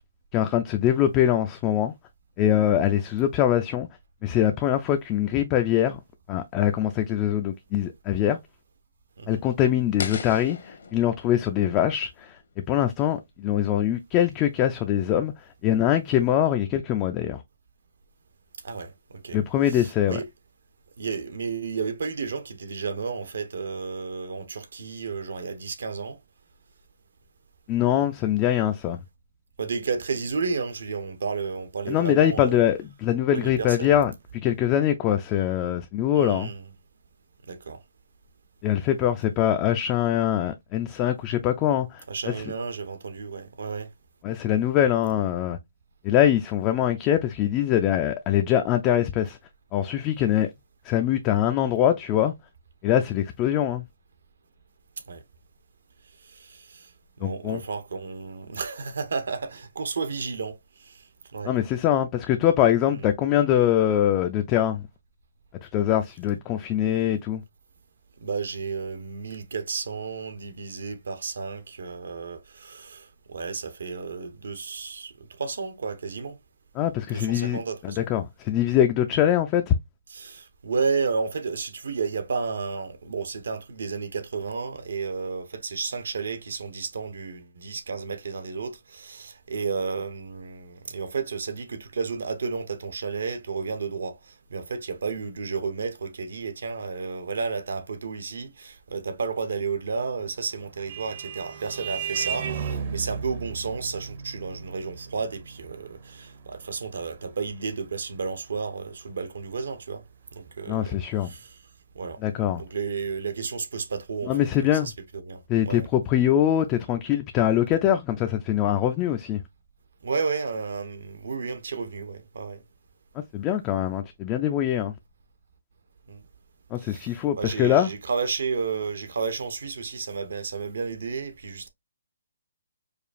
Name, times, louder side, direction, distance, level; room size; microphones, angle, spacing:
voice 1, 0.3-1.9 2.4-3.9 4.2-6.0 6.3-8.4 9.3-12.4 12.7-17.4 19.3-20.2 27.7-29.0 31.9-36.5 38.6-42.3 44.2-45.6 46.0-49.4 49.7-50.5 50.8-52.3 52.8-53.8 57.2-57.6 61.4-64.8 65.6-67.4 76.8-79.7 110.7-111.3 112.2-112.6 114.3-114.9 115.5-119.4 123.3-124.9 126.7-127.9, left 11 dB, 20° left, 0.3 m, -23 dB
sound 1, 10.0-13.0, left 5 dB, 65° left, 1.0 m, -39 dB
voice 2, 18.6-19.4 19.7-20.2 21.0-26.2 29.6-32.6 33.3-33.9 36.1-36.7 37.5-37.8 42.1-43.9 55.1-55.2 56.2-56.9 57.2-61.5 63.0-63.1 68.2-76.4 77.1-78.1 80.1-110.0 110.3-111.6 111.9-112.2 112.6-115.9 120.0-122.6 126.1-126.2 126.8-131.7, right 5 dB, 70° right, 0.9 m, -32 dB
Vehicle horn car horn honking, 100.3-109.3, right 7 dB, 40° right, 0.7 m, -36 dB
4.8 x 2.4 x 2.4 m
hypercardioid pair, 160°, 0 cm